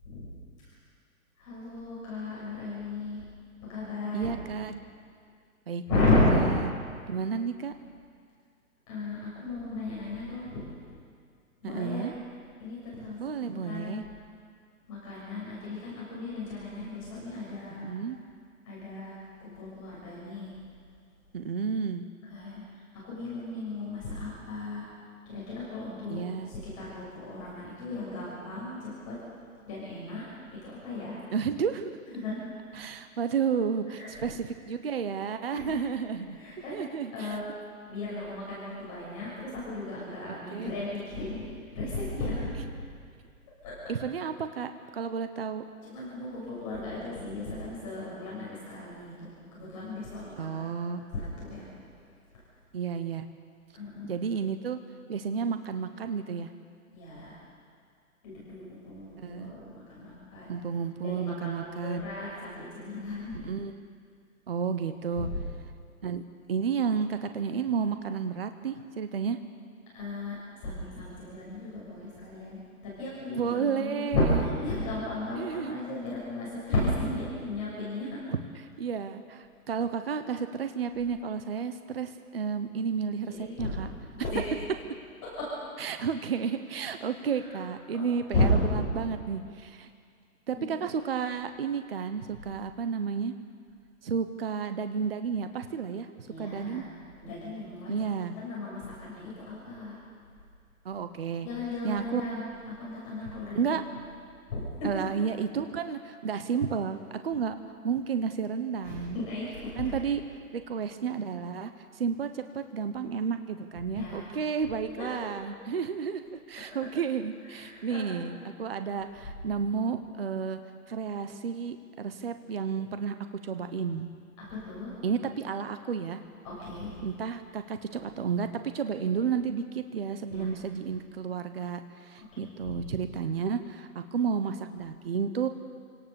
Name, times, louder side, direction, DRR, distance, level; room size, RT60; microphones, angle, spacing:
voice 1, 1.4-3.2 3.7-4.3 5.9-6.4 8.9-10.7 11.6-12.1 12.6-13.2 13.5-14.0 14.9-17.9 18.6-20.5 22.3-24.8 25.2-29.2 29.6-30.2 30.6-31.2 32.1-32.4 33.9-34.1 35.5-36.8 37.1-37.4 37.9-41.4 41.7-42.7 43.6-43.8 45.8-51.7 53.7-54.1 56.9-57.4 58.2-60.6 61.0-63.4 65.2-65.4 69.9-78.2 83.3-83.8 84.3-84.4 85.4-85.5 87.3-87.6 87.9-88.9 90.5-90.9 96.3-96.9 97.2-98.0 98.3-100.0 101.4-103.9 104.5-104.9 108.8-110.0 113.9-114.3 115.0-115.1 116.5-116.6 117.4-118.3 124.4-125.0 126.4-126.9 130.3-130.5 132.3-132.8, left 2 dB, 25° left, -8 dB, 6.8 m, -34 dB
voice 2, 4.1-4.8 5.7-6.0 6.3-6.7 7.1-7.7 11.6-12.1 13.2-14.0 17.8-18.2 21.3-22.1 26.1-26.5 31.3-31.9 32.8-36.4 36.7-37.4 40.3-40.7 43.9-45.6 50.4-51.0 52.7-53.3 54.0-54.8 55.1-56.5 59.2-59.5 60.5-62.0 63.3-63.7 64.5-65.3 66.0-66.2 66.5-69.4 73.3-74.2 75.4-75.8 78.3-78.4 78.8-83.3 83.6-83.9 85.8-89.9 90.5-93.3 94.0-96.8 97.9-98.4 100.8-101.5 101.8-102.2 103.5-103.8 104.8-107.5 107.8-109.2 109.8-110.2 110.5-120.6 120.9-123.1 123.4-124.1 125.0-126.2 127.0-135.5, right 6 dB, 40° right, 9 dB, 1.0 m, -32 dB
28.5 x 18.0 x 7.0 m, 2.2 s
hypercardioid pair, 175°, 44 cm